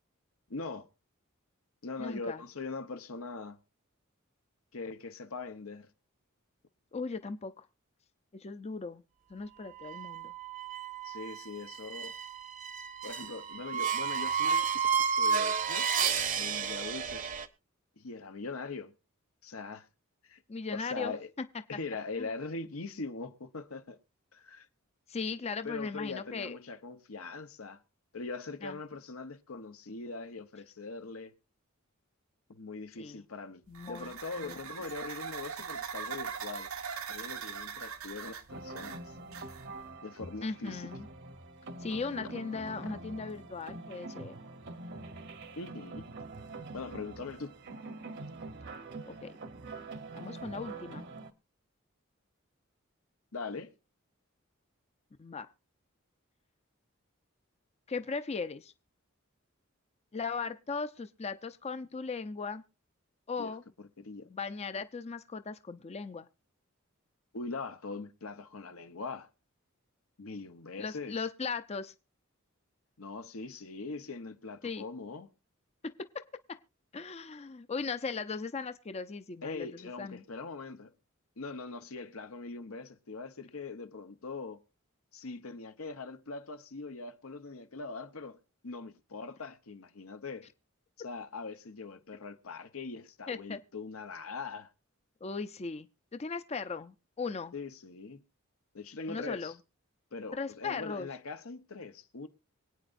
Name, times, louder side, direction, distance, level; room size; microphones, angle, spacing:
voice 1, 0.5-0.9 1.8-3.6 4.7-5.9 11.0-12.1 13.0-14.6 15.1-15.9 16.4-17.3 18.0-18.9 19.4-19.9 20.2-20.4 20.7-21.3 21.7-24.0 24.3-24.7 25.6-27.8 28.1-31.3 32.5-36.7 37.1-39.1 40.0-40.9 42.8-42.9 45.6-46.1 46.7-47.6 53.3-53.7 63.4-64.3 67.3-69.3 70.2-71.3 73.0-75.3 79.4-80.9 81.4-84.6 85.1-88.4 88.6-90.5 91.0-94.7 97.5-98.2 98.7-99.5 100.1-102.3, left 3 dB, 90° left, 1.0 m, -42 dB
voice 2, 2.0-2.4 6.9-7.7 8.3-9.0 9.3-10.3 20.5-21.5 22.2-22.3 25.1-26.6 28.6-28.8 33.0-33.2 33.7-34.6 40.4-41.1 41.8-44.4 49.1-49.4 50.1-51.1 55.2-55.5 57.9-58.7 60.1-62.6 63.3-63.6 64.3-66.3 70.8-71.9 74.6-74.8 75.8-76.6 76.9-80.2 93.3-93.6 95.2-97.5 99.1-99.6 100.3-101.1, left 4 dB, 30° left, 0.5 m, -38 dB
sound 1, 9.7-17.5, right 6 dB, 40° right, 0.8 m, -32 dB
sound 2, 33.7-39.9, right 6 dB, 90° right, 1.1 m, -41 dB
sound 3, 38.5-51.3, right 2 dB, 60° right, 1.0 m, -45 dB
24.5 x 9.0 x 2.6 m
head